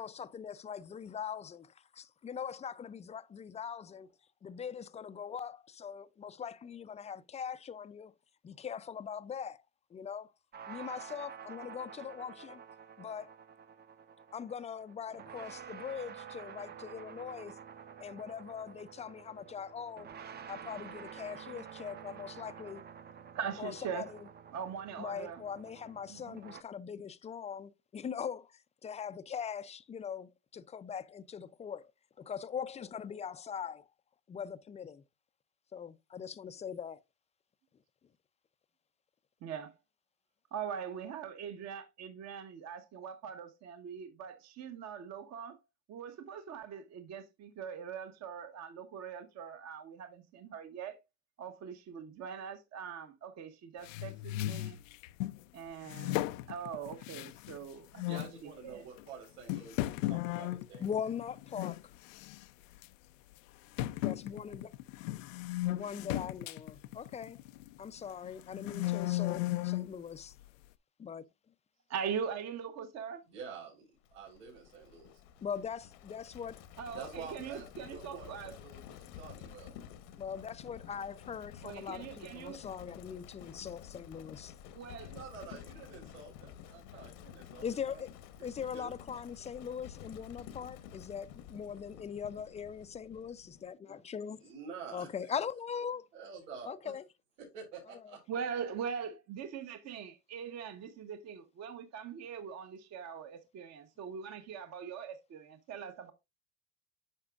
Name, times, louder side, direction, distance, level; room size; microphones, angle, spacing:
voice 1, 0.0-4.1 4.4-8.1 8.4-9.6 9.9-10.3 10.7-12.6 13.0-13.3 14.3-17.6 18.0-20.1 20.5-22.8 23.6-24.3 25.0-31.9 32.2-33.9 34.3-35.0 35.7-37.0 60.8-61.8 64.0-64.7 65.7-67.4 67.8-70.3 71.0-71.2 75.4-76.6 80.2-84.5 87.6-88.1 88.4-94.4 94.9-96.1 96.7-97.0 98.0-98.2, left 7 dB, 20° left, 0.4 m, -41 dB
sound 1, 10.5-26.6, right 7 dB, 25° right, 0.7 m, -49 dB
voice 2, 23.3-24.1 24.5-25.4 26.1-26.4 39.4-39.7 40.5-45.6 45.9-51.0 51.4-54.8 55.5-56.2 56.5-58.0 58.6-58.9 71.9-73.2 76.8-78.5 81.6-82.6 84.7-85.2 98.3-106.1, right 7 dB, 45° right, 1.1 m, -42 dB
sound 2, 53.8-55.4 55.9-57.6 58.0-58.4 59.0-59.1 59.5-61.8 62.1-62.4 62.8-62.9 63.8-67.8 68.2-69.9, left 16 dB, 90° left, 0.6 m, -36 dB
voice 3, 58.0-60.9 73.3-75.2 76.9-79.7 85.0-88.0 88.4-88.9 94.4-95.1 96.1-96.9 97.5-98.2, right 5 dB, 85° right, 4.2 m, -48 dB
Livestock farm animals working animals, 74.0-93.7, left 9 dB, 75° left, 1.1 m, -51 dB
9.8 x 5.9 x 2.4 m
supercardioid pair, 105°, 37 cm